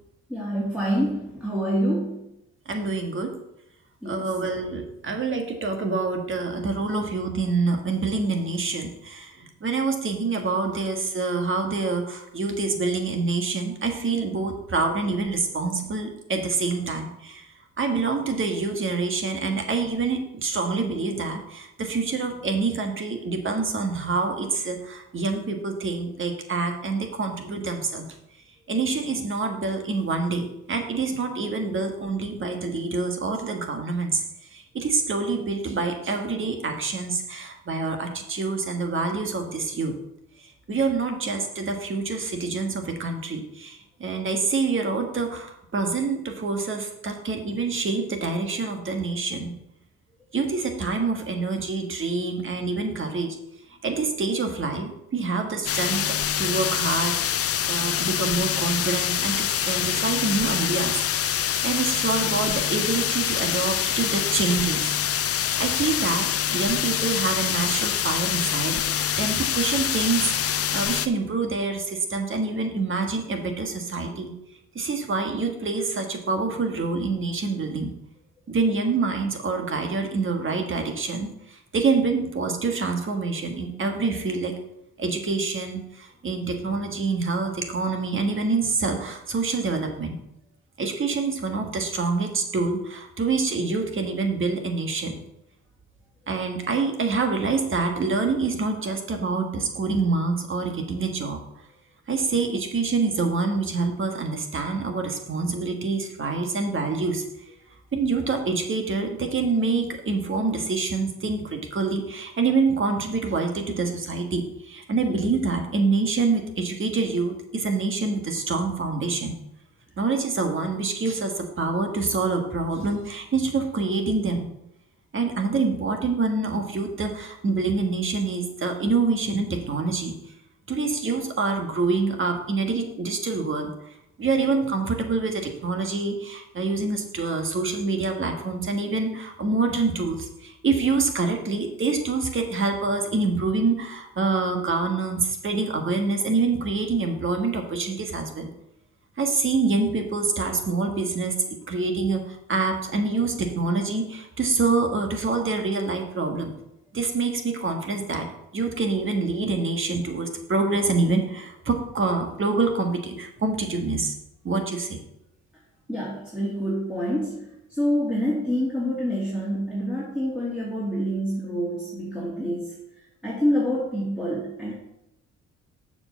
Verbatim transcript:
Yeah, I'm fine. How are you? I'm doing good. Uh, Yes. well, I would like to talk about uh, the role of youth in uh, in building the nation. When I was thinking about this, uh, how the youth is building a nation, I feel both proud and even responsible at the same time. I belong to the youth generation, and I even strongly believe that the future of any country depends on how its uh, young people think, like act, and they contribute themselves. A nation is not built in one day, and it is not even built only by the leaders or the governments. It is slowly built by everyday actions, by our attitudes and the values of this youth. We are not just the future citizens of a country, and I say we are all the present forces that can even shape the direction of the nation. Youth is a time of energy, dream, and even courage. At this stage of life, we have the strength to work hard, uh, to become more confident, and to, uh, to try the new ideas. And it's all about the ability to adapt to the changes. I feel that young people have a natural fire inside them to question things uh, which can improve their systems and even imagine a better society. This is why youth plays such a powerful role in nation building. When young minds are guided in the right direction, they can bring positive transformation in every field like education, in technology, in health, economy, and even in so- social development. Education is one of the strongest tools through which youth can even build a nation. And I, I have realized that learning is not just about scoring marks or getting a job. I say education is the one which helps us understand our responsibilities, rights, and values. When youth are educated, they can make informed decisions, think critically, and even contribute wisely to the society. And I believe that a nation with educated youth is a nation with a strong foundation. Knowledge is the one which gives us the power to solve a problem instead of creating them. And another important one of youth uh, in building a nation is the innovation and technology. Today's youth are growing up in a di- digital world. We are even comfortable with the technology, uh, using the st- uh, social media platforms and even uh, modern tools. If used correctly, these tools can help us in improving uh, governance, spreading awareness, and even creating employment opportunities as well. I've seen young people start small business, creating uh, apps, and use technology to, so, uh, to solve their real life problem. This makes me confident that youth can even lead a nation towards progress and even for co- global competi- competitiveness. What do you say? Yeah, it's very good points. So when I think about a nation, I do not think only about buildings, roads, big companies. I think about people and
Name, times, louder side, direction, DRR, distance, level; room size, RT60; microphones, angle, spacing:
voice 1, 0.3-2.2 4.0-4.3 165.9-172.7 173.2-174.7, equal, 5° right, -6 dB, 2.4 m, -27 dB
voice 2, 2.6-3.3 4.0-28.1 28.7-34.2 34.5-40.0 40.4-49.5 50.3-53.4 53.8-65.0 65.6-74.3 74.7-77.9 78.5-84.5 85.0-90.2 90.8-95.2 96.3-101.4 102.1-107.3 107.9-119.3 120.0-124.5 125.1-130.1 130.7-133.9 134.2-148.5 149.2-151.4 151.7-156.5 156.9-164.1 164.4-165.0, right 4 dB, 40° right, 4 dB, 1.6 m, -26 dB
sound 1, 55.7-71.1, left 10 dB, 50° left, 0.6 m, -25 dB
6.9 x 4.9 x 6.9 m, 0.83 s
cardioid pair, 90°, 30 cm